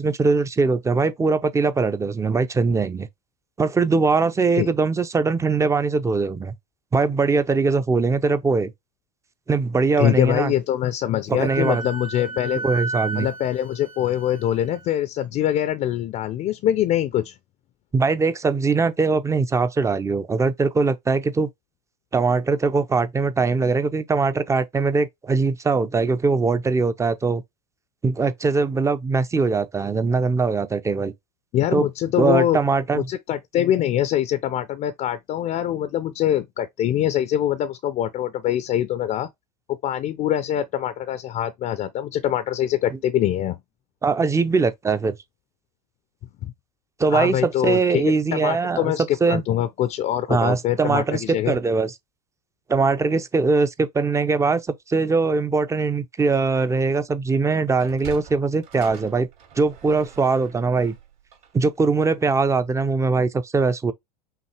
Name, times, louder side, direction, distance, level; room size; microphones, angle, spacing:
voice 1, 0.0-3.1 3.6-6.5 6.9-8.7 9.5-10.5 11.3-11.8 12.5-13.3 17.9-21.5 22.1-27.4 28.0-31.1 31.7-31.9 32.2-33.1 44.0-45.2 47.0-48.9 49.2-49.4 50.3-51.9 52.7-54.6 54.9-59.3 59.6-60.9 61.5-63.9, right 4 dB, 15° right, 0.6 m, -21 dB
voice 2, 10.0-12.6 13.2-17.3 31.5-32.6 32.9-39.3 39.7-43.6 47.1-51.6, left 11 dB, 40° left, 0.6 m, -24 dB
Wind instrument woodwind instrument, 11.4-14.9, right 2 dB, 85° right, 2.3 m, -33 dB
Sliding door, 57.7-62.3, right 9 dB, 60° right, 2.5 m, -44 dB
5.8 x 2.4 x 3.3 m
hypercardioid pair, 90°, 21 cm